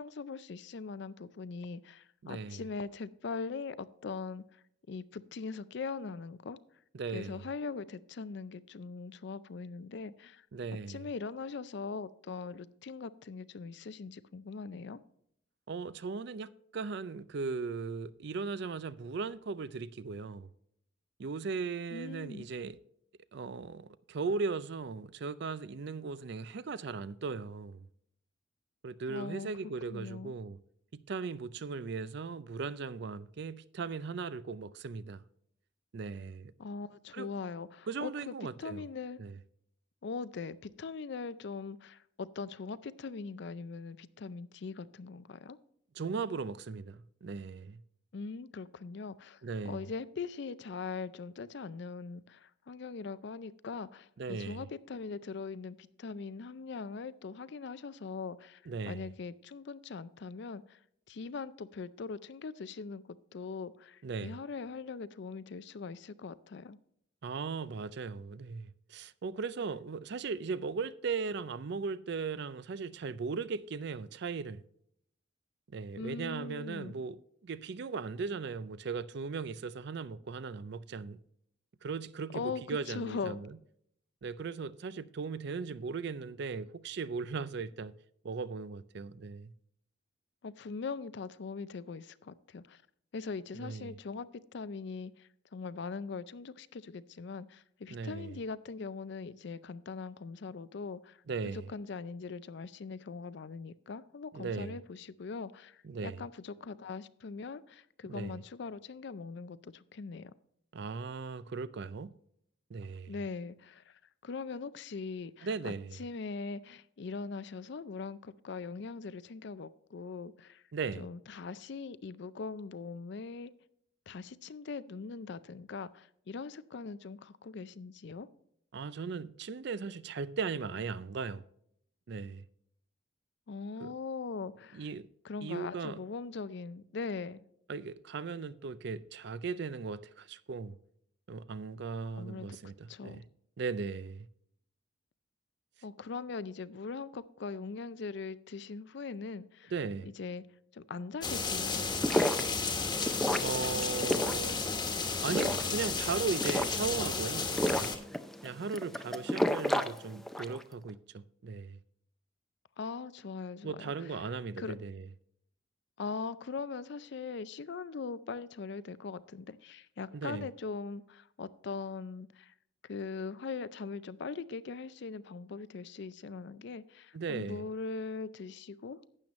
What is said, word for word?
향수 볼 수 있을 만한 부분이 네. 아침에 재빨리 어떤 이 부팅에서 깨어나는 거 그래서 네. 활력을 되찾는 게 좀 좋아 보이는데 아침에 네. 일어나셔서 어떤 루틴 같은 게 좀 있으신지 궁금하네요. 어 저는 약간 그 일어나자마자 물 한 컵을 들이키고요. 요새는 음. 이제 어 겨울이어서 제가 있는 곳은 예 해가 잘 안 떠요. 그리고 늘 어 회색이고 이래 그렇군요. 가지고 비타민 보충을 위해서 물 한 잔과 함께 비타민 하나를 꼭 먹습니다. 네. 아 그리고 좋아요. 그 어 정도인 그 것 같아요. 비타민을 네. 어 네. 비타민을 좀 어떤 종합 비타민인가요? 아니면은 비타민 D 같은 건가요? 종합으로 먹습니다. 네. 음 그렇군요. 어 네. 이제 햇빛이 잘 좀 뜨지 않는 환경이라고 하니까 이 종합 네. 비타민에 들어있는 비타민 함량을 또 확인하셔서 네. 만약에 충분치 않다면 D만 또 별도로 챙겨 드시는 것도 이 네. 하루의 활력에 도움이 될 수가 있을 것 같아요. 아 맞아요. 네. 어 그래서 뭐 사실 이제 먹을 때랑 안 먹을 때랑 사실 잘 모르겠긴 해요, 차이를. 네. 왜냐하면은 음. 뭐 이게 비교가 안 되잖아요. 뭐 제가 두 명 있어서 하나 먹고 하나는 안 먹지 않 그러지 그렇게 뭐 어 비교하지 않는 그쵸. 이상은. 네 그래서 사실 도움이 되는지 모르겠는데 혹시 몰라서 일단 먹어 보는 것 같아요. 네. 어 분명히 다 도움이 되고 있을 것 같아요. 그래서 이제 사실 네. 종합 비타민이 정말 많은 걸 충족시켜 주겠지만 이 비타민 D 네. 같은 경우는 이제 간단한 검사로도 네. 부족한지 아닌지를 좀 알 수 있는 경우가 많으니까 한번 검사를 해 네. 보시고요. 약간 네. 부족하다 싶으면 그것만 네. 추가로 챙겨 먹는 것도 좋겠네요. 아 그럴까요? 네. 네. 그러면 혹시 네네. 아침에 일어나셔서 물 한 컵과 영양제를 챙겨 먹고 네. 좀 다시 이 무거운 몸을 다시 침대에 눕는다든가 이런 습관은 좀 갖고 계신지요? 아 저는 침대에 사실 잘 때 아니면 아예 안 가요. 네. 그 어 이 그런가요? 아주 이유가 모범적인 네. 아 이게 가면은 또 이렇게 자게 되는 것 같아 가지고 좀 안 가는 것 아무래도 같습니다. 그쵸. 네. 네네. 어 그러면 이제 물 한 컵과 영양제를 드신 후에는 네. 이제 좀 앉아 계시는 편이세요? 어 아니요. 그냥 바로 이제 샤워하고요. 그냥 하루를 바로 시작하려고 좀 노력하고 있죠. 네. 아 좋아요, 뭐 좋아요. 다른 거 안 합니다. 그러 네네. 아 그러면 사실 시간도 빨리 절약이 될 것 같은데 약간의 네. 좀 어떤 그 활 잠을 좀 빨리 깨게 할 수 있는 방법이 될 수 있을 만한 게 어 네. 물을 드시고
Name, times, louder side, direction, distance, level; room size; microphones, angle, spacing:
voice 1, 0.0-4.4 4.9-6.6 7.1-10.4 10.9-15.0 21.9-22.5 29.1-29.5 29.9-30.3 36.6-39.2 40.0-45.6 48.1-58.6 58.9-60.8 61.1-66.8 76.0-76.9 82.3-83.4 90.4-92.8 93.1-94.3 94.5-101.2 101.5-110.3 113.1-115.7 116.0-120.6 121.0-123.5 124.1-128.3 133.5-134.9 135.2-137.4 142.0-142.6 142.9-143.2 145.8-149.7 150.0-150.4 150.7-151.9 162.8-163.9 164.6-164.7 166.0-172.5 172.9-179.1, left 4 dB, 60° left, 0.4 m, -41 dB
voice 2, 2.2-2.6 6.9-7.5 10.5-11.1 15.7-20.5 21.2-22.8 23.3-27.8 28.8-30.6 30.9-35.2 35.9-36.5 37.1-37.3 37.9-38.8 39.2-39.4 46.0-47.8 49.4-49.9 54.2-54.7 58.7-59.1 64.0-64.4 67.2-74.6 75.7-81.2 81.8-83.6 84.2-87.9 88.2-89.5 93.5-94.0 97.9-98.4 101.3-101.7 104.3-104.8 105.8-106.3 108.1-108.4 110.7-112.1 112.7-113.1 115.4-116.0 120.7-121.1 128.7-131.5 132.1-132.4 133.8-133.9 134.7-135.1 135.4-136.0 137.7-140.8 141.3-143.2 143.6-144.3 149.7-150.1 153.4-154.6 155.2-157.9 158.4-161.8 163.6-165.1 170.1-170.5 177.1-177.7, right 4 dB, 60° right, 0.4 m, -38 dB
sound 1, 151.2-158.0, left 4 dB, 20° left, 1.2 m, -33 dB
sound 2, 151.8-160.6, equal, ahead, 0.4 m, -33 dB
12.0 x 8.7 x 3.1 m
head